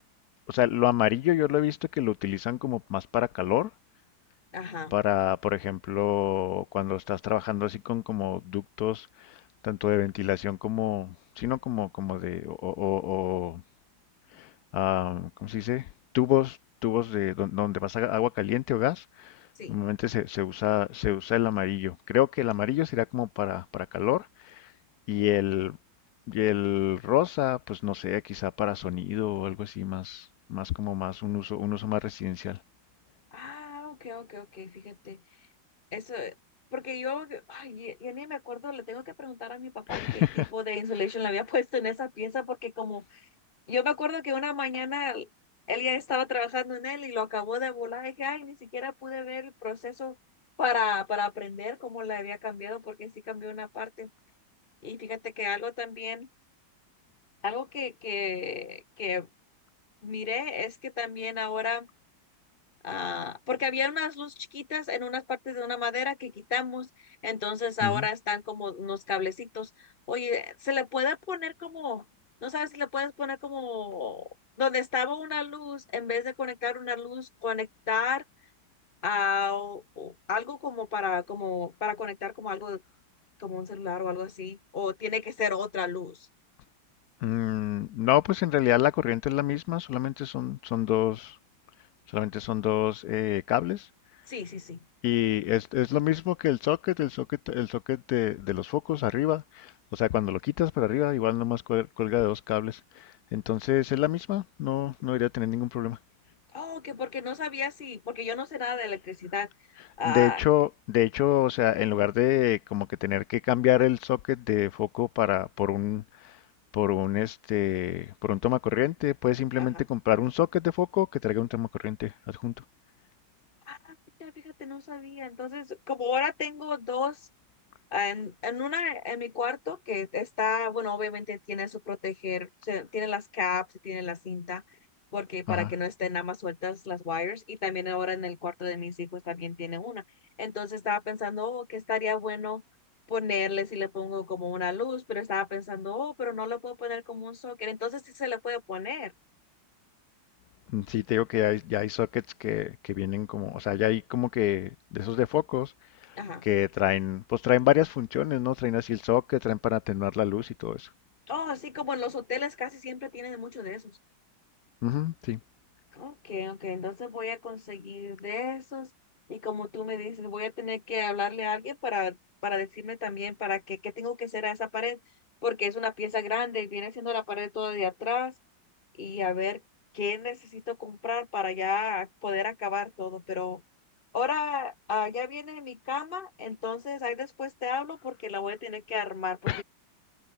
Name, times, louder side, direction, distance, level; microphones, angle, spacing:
voice 1, 0.5-3.7 4.9-13.6 14.3-15.9 16.1-24.7 25.1-25.8 26.3-32.6 39.9-40.5 67.8-68.1 87.2-91.4 92.1-93.9 95.0-106.0 110.0-116.4 116.7-122.6 135.5-135.7 150.7-155.7 156.0-160.9 164.8-165.4 189.5-189.6, left 14 dB, 85° left, 0.8 m, -27 dB
voice 2, 4.5-4.9 19.6-19.7 33.3-35.2 35.9-36.3 36.7-43.0 43.7-45.3 45.7-50.1 50.6-54.1 54.8-56.3 57.4-59.3 60.0-61.9 62.8-66.9 67.2-69.7 70.1-72.0 72.4-74.3 74.6-78.2 79.0-82.8 83.4-86.2 94.3-94.8 106.5-109.5 110.0-110.4 119.6-119.8 123.7-123.9 124.2-127.2 127.9-134.6 135.1-140.0 140.4-142.6 143.1-149.1 156.2-156.4 161.3-164.0 165.9-168.9 169.3-172.2 172.4-175.0 175.4-178.3 179.0-179.6 179.9-183.6 184.1-189.6, left 6 dB, 30° left, 1.3 m, -32 dB
omnidirectional pair, 2.2 m